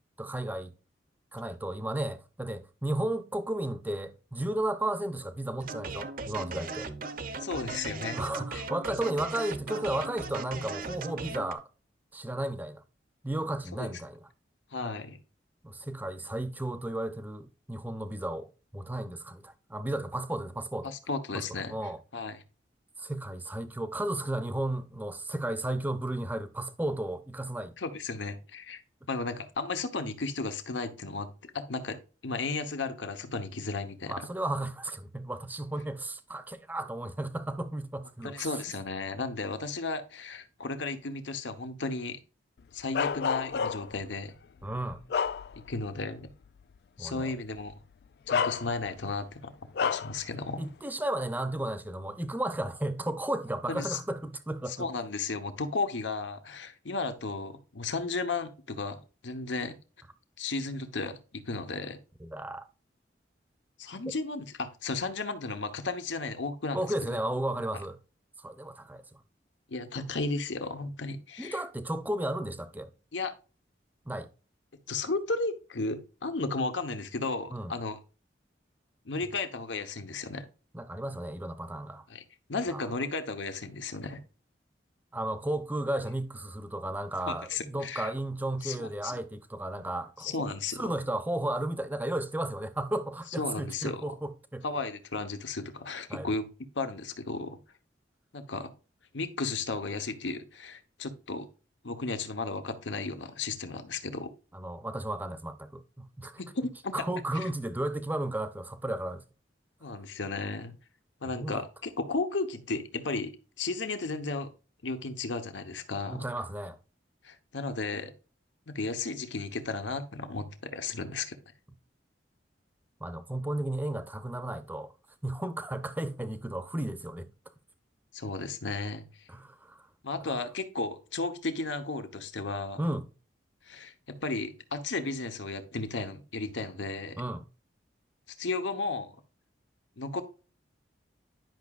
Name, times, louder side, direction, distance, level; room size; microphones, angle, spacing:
voice 1, 0.2-0.7 1.3-6.9 8.1-11.6 12.1-12.8 13.2-14.3 15.6-20.9 21.7-22.0 23.0-27.7 34.1-38.5 44.6-45.0 47.0-47.3 50.6-54.9 62.2-62.7 66.7-68.0 68.4-69.0 70.0-70.1 71.4-72.9 74.1-74.3 77.5-77.7 80.7-82.0 82.7-82.9 85.1-90.3 90.8-94.7 96.1-96.3 104.5-106.4 106.9-109.2 111.2-111.6 116.1-116.8 123.0-124.9 125.2-127.3 129.3-129.9 130.2-130.4 132.8-133.0 137.2-137.4, right 1 dB, 10° right, 0.6 m, -34 dB
sound 1, 5.6-11.5, right 3 dB, 50° right, 0.7 m, -38 dB
voice 2, 7.4-8.2 8.5-8.6 13.8-13.9 14.7-15.2 20.8-21.7 22.1-22.4 27.8-28.8 29.1-32.0 32.2-34.3 38.2-42.2 42.7-44.3 45.5-46.3 47.0-47.7 48.3-49.5 49.8-50.7 53.7-54.0 54.7-59.7 60.4-62.0 63.8-66.9 69.7-71.6 73.1-73.3 74.9-78.0 79.0-80.5 82.1-82.2 82.5-84.2 87.3-88.1 88.6-89.1 90.2-90.9 93.4-94.0 94.6-96.5 96.7-97.6 98.3-98.7 99.1-101.5 101.8-104.3 106.4-106.9 109.8-110.7 111.2-114.5 114.8-116.3 117.2-118.1 118.7-121.4 128.1-129.0 130.0-132.8 133.6-137.2 138.4-139.2 140.0-140.2, left 3 dB, 85° left, 1.1 m, -34 dB
Bark, 42.9-44.0 44.6-45.9 46.3-46.5 47.6-47.7 48.3-49.1 49.8-50.2, left 6 dB, 60° left, 0.3 m, -30 dB
10.5 x 6.0 x 2.4 m
head